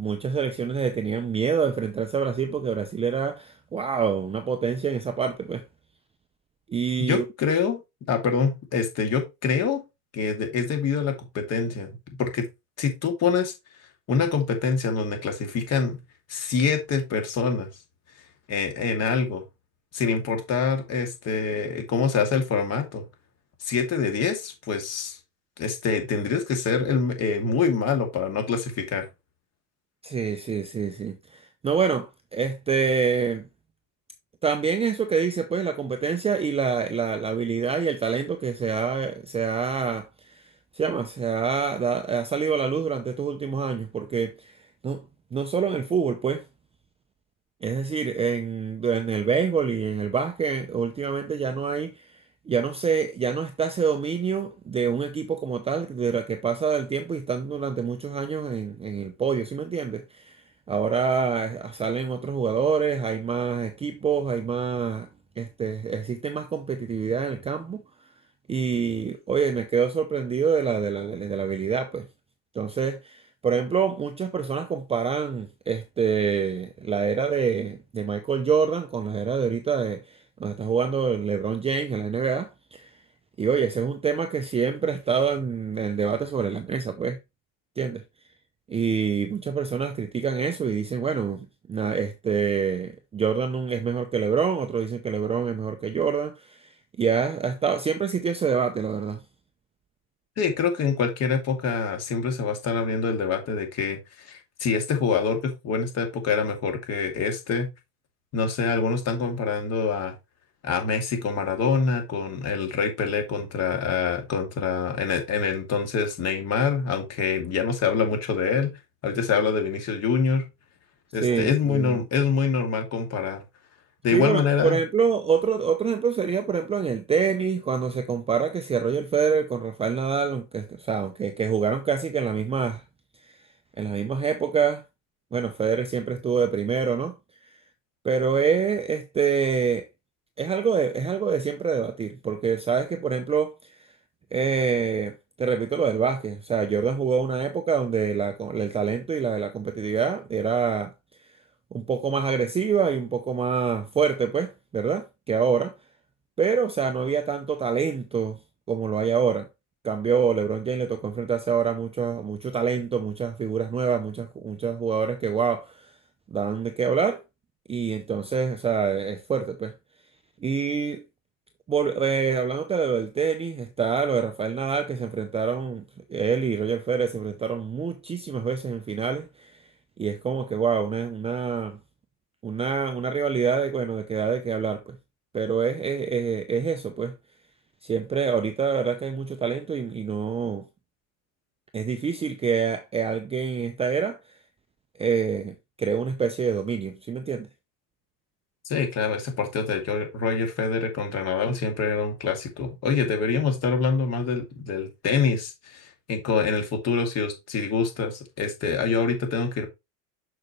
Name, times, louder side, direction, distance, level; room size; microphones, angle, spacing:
voice 1, 0.0-5.6 6.7-7.2 30.0-33.4 34.4-40.4 40.7-44.5 44.8-45.0 45.3-46.4 47.6-52.1 52.5-60.4 60.7-65.1 65.4-67.8 68.5-72.1 72.5-82.9 83.4-87.2 87.8-88.0 88.7-96.7 97.0-99.2 121.2-122.0 124.1-132.8 133.8-134.8 135.3-137.2 138.0-139.9 140.4-143.8 144.3-150.9 151.7-155.7 156.4-158.4 158.7-159.5 159.8-165.9 166.3-167.2 167.7-169.7 170.4-171.0 171.7-175.8 176.1-179.5 180.0-181.8 182.4-184.8 185.3-187.1 187.8-190.6 191.7-194.2 195.0-197.5, right 6 dB, 15° right, 0.5 m, -26 dB
voice 2, 7.0-7.8 8.1-9.8 10.1-11.9 12.2-12.5 12.8-13.5 14.1-16.0 16.3-17.7 18.5-19.4 19.9-23.0 23.6-25.2 25.6-29.1 100.4-107.7 108.3-110.1 110.6-118.7 119.0-120.4 121.1-123.4 124.0-124.8 198.7-209.7, left 5 dB, 35° left, 2.5 m, -25 dB
6.6 x 6.5 x 3.1 m
supercardioid pair, 140°, 43 cm